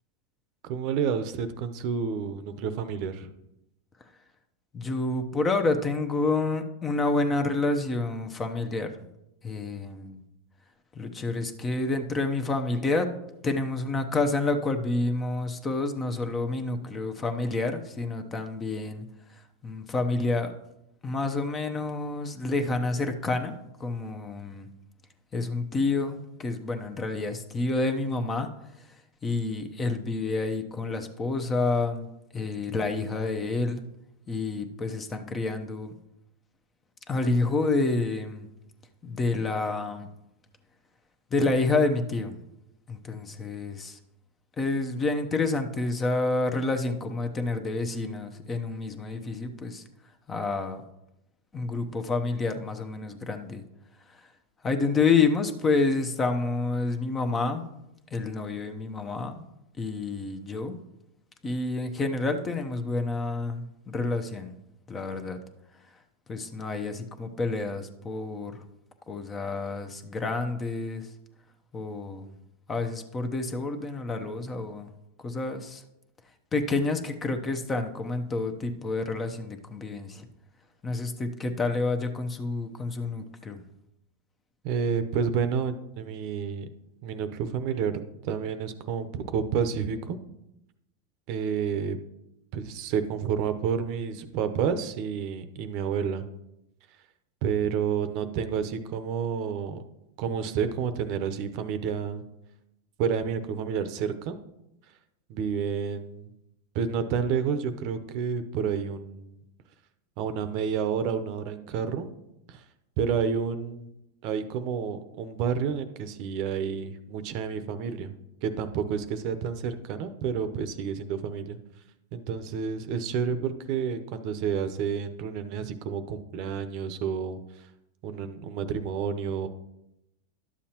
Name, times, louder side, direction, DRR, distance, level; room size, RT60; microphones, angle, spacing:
voice 1, 0.6-3.3 84.6-86.7 87.0-87.9 88.2-90.2 91.3-92.0 92.5-96.2 97.4-99.8 100.2-102.2 103.0-104.4 105.3-106.3 106.7-109.3 110.2-112.1 112.5-112.6 113.0-113.9 114.2-118.1 118.4-121.6 122.1-127.4 128.0-129.5, right 7 dB, 55° right, 10 dB, 0.7 m, -30 dB
voice 2, 4.7-8.9 9.4-10.2 10.9-13.1 13.4-19.0 19.6-20.5 21.0-23.5 23.8-24.7 25.3-28.5 29.2-32.1 32.3-33.8 34.3-35.9 37.1-38.5 39.0-40.1 41.3-42.4 42.9-44.0 44.6-49.8 50.3-50.8 51.5-53.6 54.6-57.7 58.1-59.4 59.8-60.8 61.4-63.6 63.9-64.5 64.9-65.4 66.3-68.6 69.1-71.1 71.7-72.4 72.7-74.9 75.2-75.8 76.5-80.2 80.8-83.6, left 3 dB, 20° left, 7 dB, 0.8 m, -28 dB
11.5 x 7.2 x 2.9 m, 0.86 s
hypercardioid pair, 115°, 0 cm